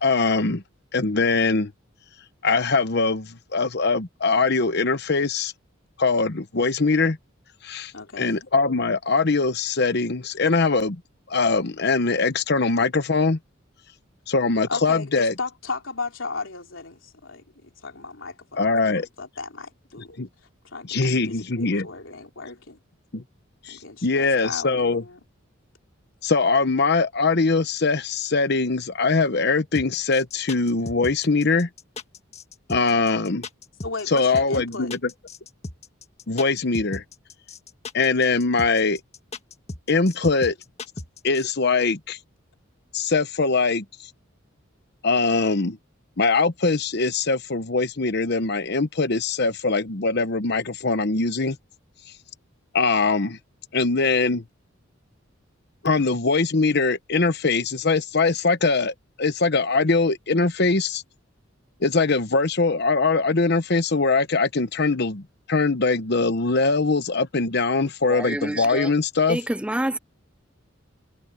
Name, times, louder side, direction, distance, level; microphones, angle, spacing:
voice 1, 0.0-0.6 0.9-1.7 2.4-5.5 6.0-7.2 7.6-7.9 8.2-11.0 11.3-13.4 14.3-15.3 18.6-19.1 20.2-20.3 20.9-21.9 23.1-23.2 23.6-25.0 26.2-31.7 32.7-33.5 34.1-35.0 36.3-37.0 37.9-39.0 39.9-40.5 41.2-42.2 42.9-43.8 45.0-45.8 46.2-51.6 52.7-53.4 53.7-54.4 55.8-61.0 61.8-65.2 65.5-69.4, left 3 dB, 55° left, 1.0 m, -22 dB
voice 2, 7.9-8.5 14.7-20.2 20.6-22.8 23.7-25.2 33.8-34.9, left 3 dB, 75° left, 3.5 m, -35 dB
sound 1, 29.7-41.4, left 2 dB, 35° left, 1.6 m, -36 dB
voice 3, 68.1-68.9 69.3-70.0, right 1 dB, 5° right, 0.5 m, -27 dB
head